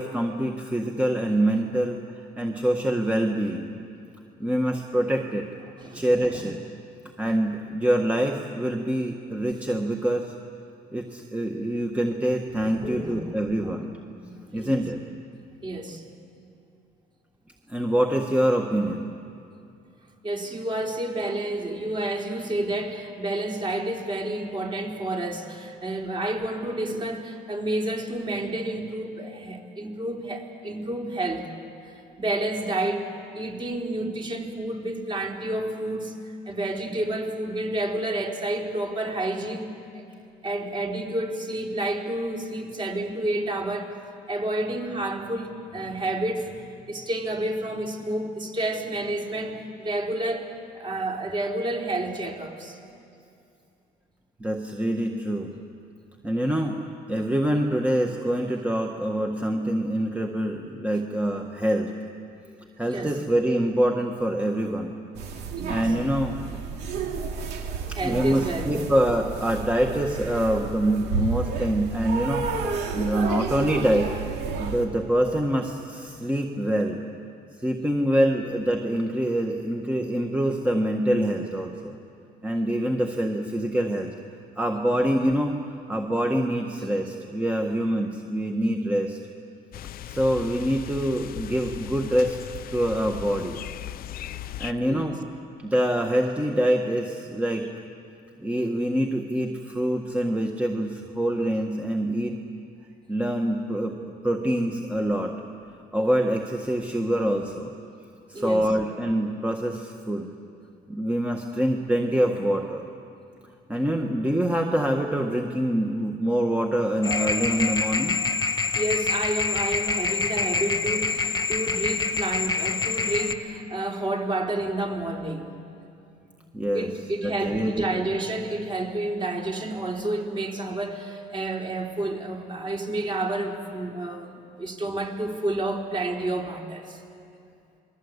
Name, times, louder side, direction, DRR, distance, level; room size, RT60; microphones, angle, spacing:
voice 1, 0.0-2.0 2.4-3.7 4.4-5.4 5.9-6.6 7.2-10.3 10.9-13.9 14.5-15.0 17.7-19.1 54.4-55.5 56.2-56.8 57.1-61.9 62.8-64.9 65.7-66.3 67.9-74.1 74.6-77.0 77.6-82.0 82.4-84.1 84.6-85.6 85.9-89.2 90.1-93.6 94.6-95.2 95.6-97.7 98.4-102.4 103.1-104.0 104.2-105.3 105.9-107.7 108.3-110.3 110.9-112.9 113.7-118.2 126.5-126.9 127.2-128.1, right 1 dB, 10° right, 2 dB, 1.6 m, -25 dB
voice 2, 5.8-6.4 12.8-13.8 14.1-14.8 15.6-16.0 20.2-31.5 32.2-36.2 36.5-40.0 40.4-43.9 44.3-46.5 46.9-50.5 50.7-52.8 62.9-63.1 65.6-65.9 67.9-68.8 84.9-85.1 94.9-95.1 108.3-108.7 118.7-125.5 126.7-137.0, right 1 dB, 30° right, 1 dB, 3.8 m, -30 dB
sound 1, 65.1-74.9, right 5 dB, 80° right, 2.9 m, -31 dB
sound 2, 89.7-94.7, left 12 dB, 60° left, 0.7 m, -38 dB
sound 3, 117.0-123.3, left 4 dB, 20° left, 1.6 m, -26 dB
28.0 x 21.5 x 8.3 m, 2.6 s
cardioid pair, 110°, 17 cm